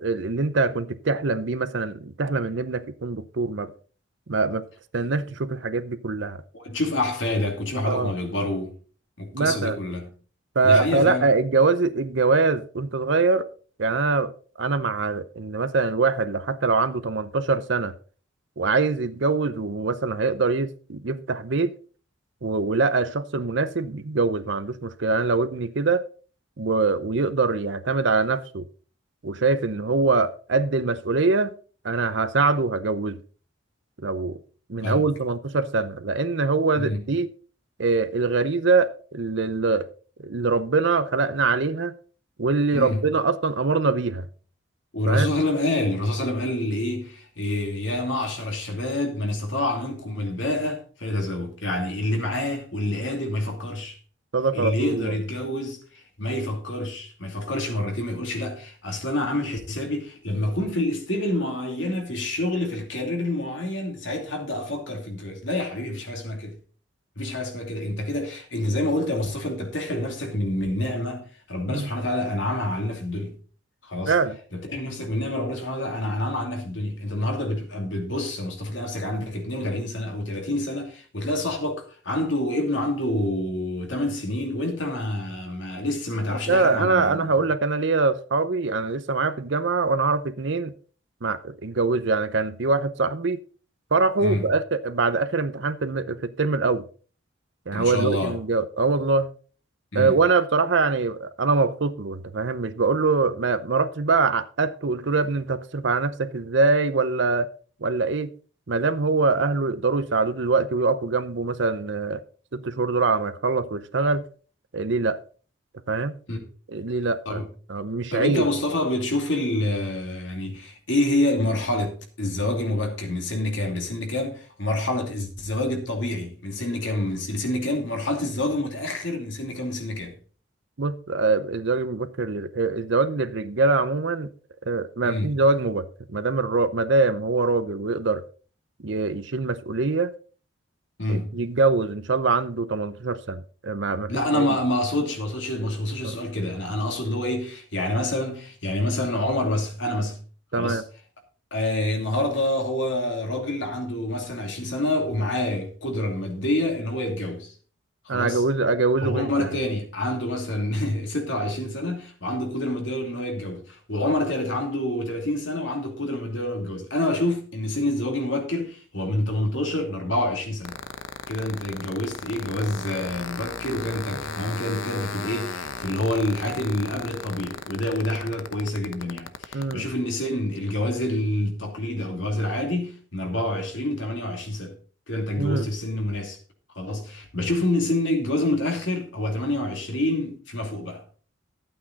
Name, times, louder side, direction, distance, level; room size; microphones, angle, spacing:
voice 1, 0.0-3.7 4.3-4.6 4.9-6.4 7.8-8.1 9.3-9.8 10.6-13.5 13.8-14.3 14.6-17.9 18.6-21.7 22.4-26.0 26.6-28.6 29.2-31.5 31.8-33.2 34.0-34.4 34.7-37.3 37.8-39.9 40.2-41.9 42.4-44.3 45.1-45.3 54.3-55.1 71.7-71.9 74.1-74.4 86.5-90.7 91.2-93.4 93.9-96.8 97.7-99.3 99.9-107.5 107.8-108.3 108.7-112.2 112.5-114.3 114.7-115.2 115.9-116.2 116.7-117.4 117.7-118.4 130.8-134.3 134.6-138.2 138.8-140.1 141.1-144.6 146.0-146.2 150.5-150.8 158.1-159.5 179.5-179.9 185.4-185.7, right 3 dB, 65° right, 0.7 m, -23 dB
voice 2, 6.5-8.7 9.2-10.1 10.6-11.2 34.8-35.0 36.8-37.0 42.7-43.0 44.9-54.0 54.5-66.6 67.2-73.3 73.8-74.1 74.5-87.3 94.2-94.5 97.7-98.4 99.9-100.2 116.3-116.4 117.3-117.5 118.1-130.2 135.0-135.3 141.0-141.4 144.1-150.2 150.6-150.8 151.5-157.5 158.0-158.4 159.0-170.8 171.3-184.7 185.1-186.4 186.7-191.0, left 1 dB, 65° left, 2.7 m, -27 dB
sound 1, 170.6-179.7, left 5 dB, 90° left, 0.9 m, -35 dB
12.0 x 8.8 x 4.1 m
head